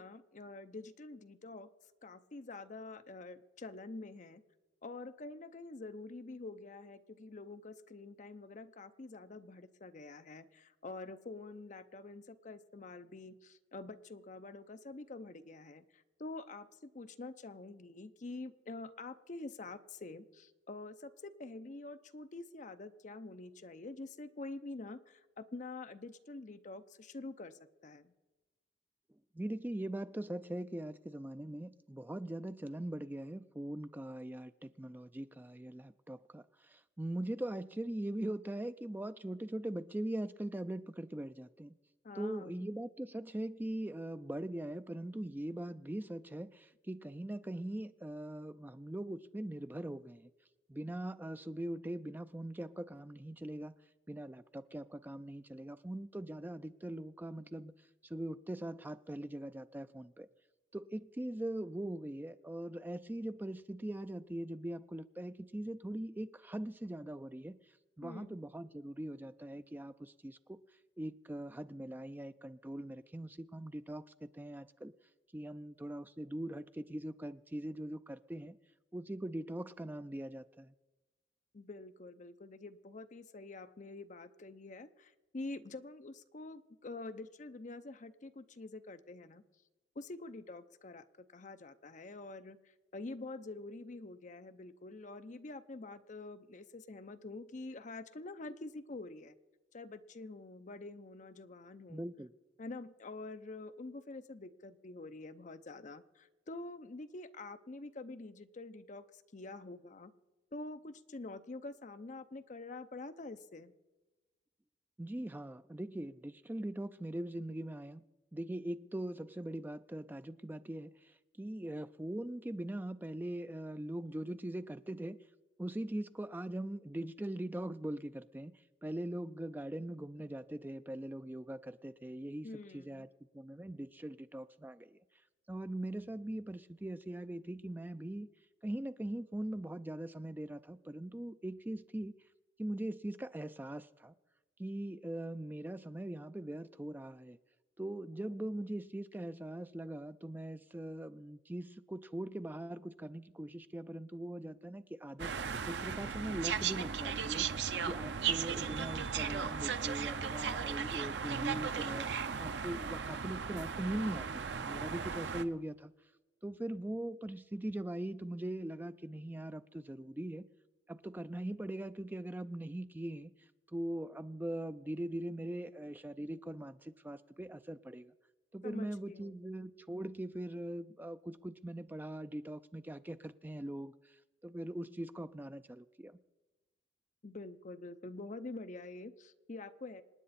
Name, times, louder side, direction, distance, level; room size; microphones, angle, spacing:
voice 1, 0.0-1.7 2.0-4.4 4.8-28.1 42.0-42.7 68.0-68.4 81.5-89.4 90.0-92.6 92.9-99.3 99.7-102.0 102.6-110.1 110.5-113.7 132.4-133.1 178.6-179.4 187.2-190.0, left 2 dB, 40° left, 0.6 m, -47 dB
voice 2, 29.3-41.7 42.1-50.3 50.7-53.7 54.1-57.7 58.0-60.3 60.7-67.6 68.0-70.6 71.0-74.9 75.3-78.6 78.9-80.7 101.9-102.3 115.0-118.0 118.3-120.9 121.4-125.2 125.6-128.5 128.8-132.5 132.7-133.1 133.3-135.0 135.5-138.3 138.6-142.1 142.6-144.1 144.6-147.4 147.8-155.4 155.7-157.5 157.9-162.1 162.4-165.9 166.4-170.4 170.9-173.3 173.7-178.1 178.5-183.9 184.4-186.2, right 1 dB, 10° right, 0.4 m, -41 dB
sound 1, 155.2-165.4, right 6 dB, 70° right, 0.6 m, -36 dB
27.0 x 9.4 x 4.2 m
head